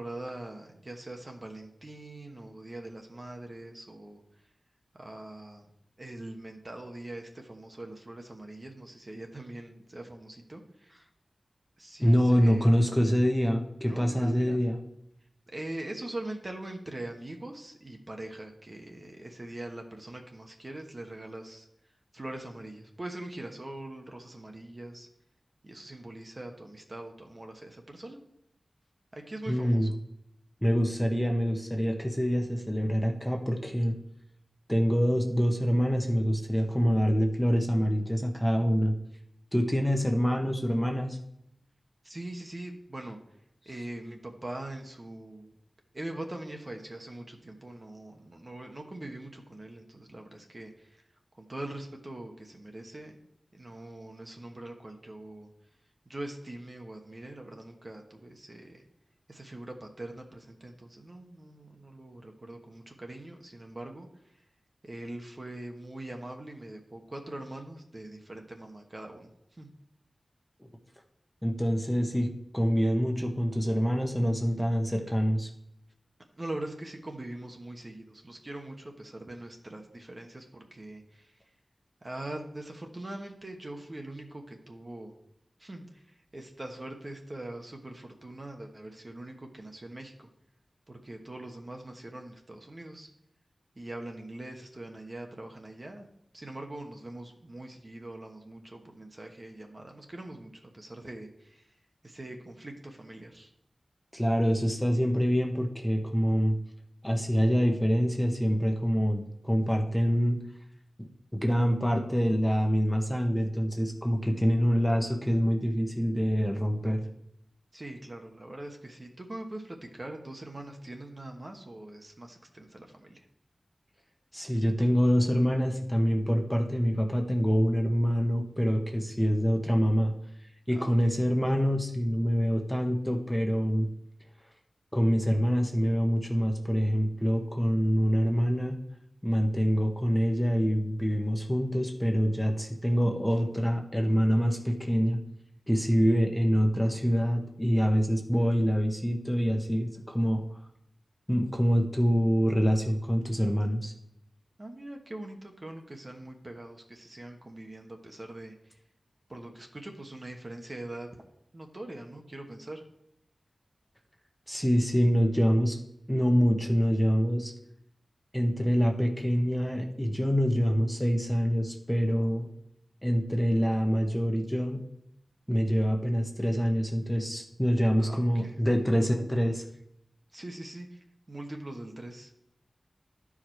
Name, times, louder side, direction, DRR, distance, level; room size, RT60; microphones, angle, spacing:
voice 1, 0.0-4.5 4.9-5.7 6.0-10.9 11.8-12.7 13.8-14.6 15.5-21.7 22.1-25.1 25.6-28.2 29.1-29.9 42.0-43.2 43.6-45.6 45.9-51.0 51.3-53.2 53.5-55.5 56.1-58.8 59.3-64.4 64.8-69.7 76.4-81.4 82.0-85.1 85.6-90.3 90.9-93.1 93.7-96.1 96.3-101.8 102.0-103.5 117.7-123.3 130.7-131.1 154.6-158.8 159.3-161.2 161.5-162.8 178.0-178.6 180.3-182.3, right 1 dB, 40° right, 2 dB, 1.1 m, -42 dB
voice 2, 12.0-14.8 29.5-29.9 30.6-34.0 34.7-38.9 39.5-41.2 71.4-75.5 104.1-106.6 107.0-110.4 111.0-111.1 111.3-117.0 124.3-130.1 130.7-133.9 134.9-138.8 139.2-145.2 145.7-150.4 151.3-153.9 164.5-165.8 166.1-167.5 168.3-172.5 173.0-174.8 175.5-179.6, equal, 5° left, 2 dB, 1.1 m, -26 dB
11.5 x 4.9 x 4.5 m, 0.76 s
wide cardioid pair, 65°, 0 cm